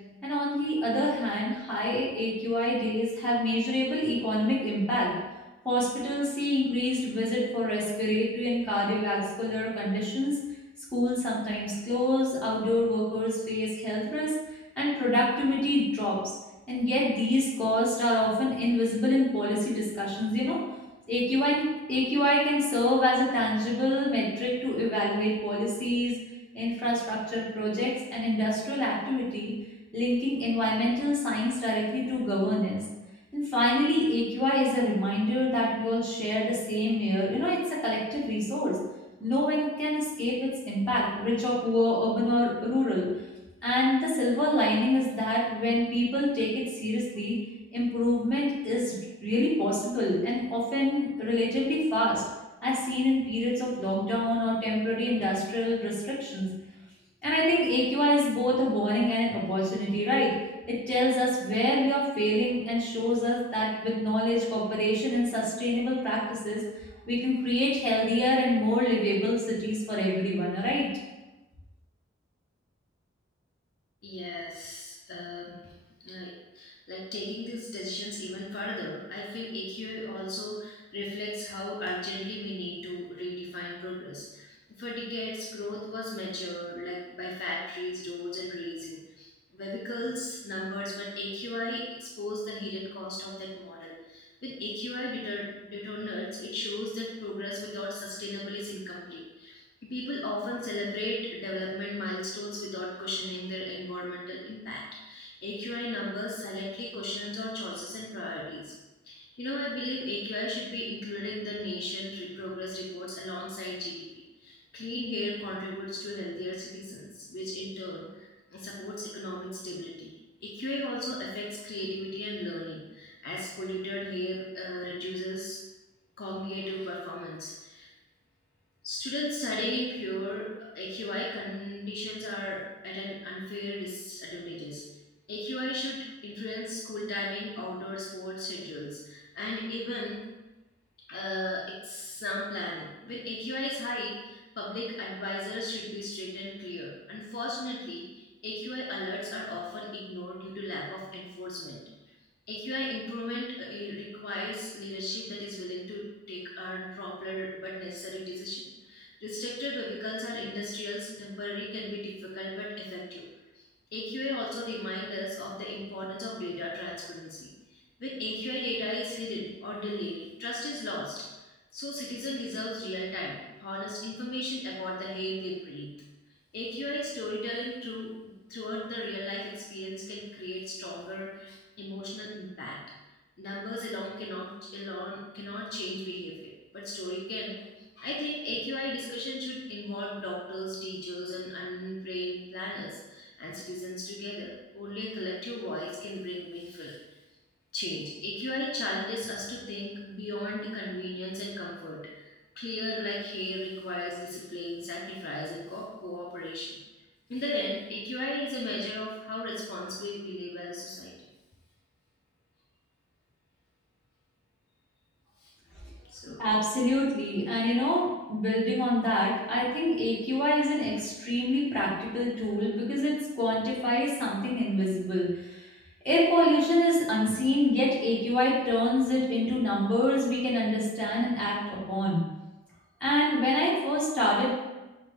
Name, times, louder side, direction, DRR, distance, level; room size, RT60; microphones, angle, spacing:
voice 1, 0.2-5.1 5.6-10.4 10.9-14.3 14.8-16.2 16.7-20.6 21.1-26.2 26.5-29.5 29.9-32.8 33.3-38.7 39.2-43.1 43.6-47.3 47.7-48.9 49.2-52.2 52.6-56.5 57.2-60.3 60.7-66.6 67.1-70.9 216.4-225.6 226.0-232.2 233.0-234.5, left 1 dB, 5° left, -9 dB, 1.4 m, -27 dB
voice 2, 74.0-75.7 76.0-108.7 109.0-125.6 126.2-127.9 128.8-134.8 135.3-140.2 141.1-151.8 152.1-152.2 152.5-163.3 163.5-175.9 176.5-182.8 183.4-197.2 197.7-207.0 207.3-211.1 215.4-215.5 216.1-216.4, left 1 dB, 50° left, -3 dB, 0.6 m, -36 dB
5.6 x 2.6 x 3.2 m, 1.1 s
head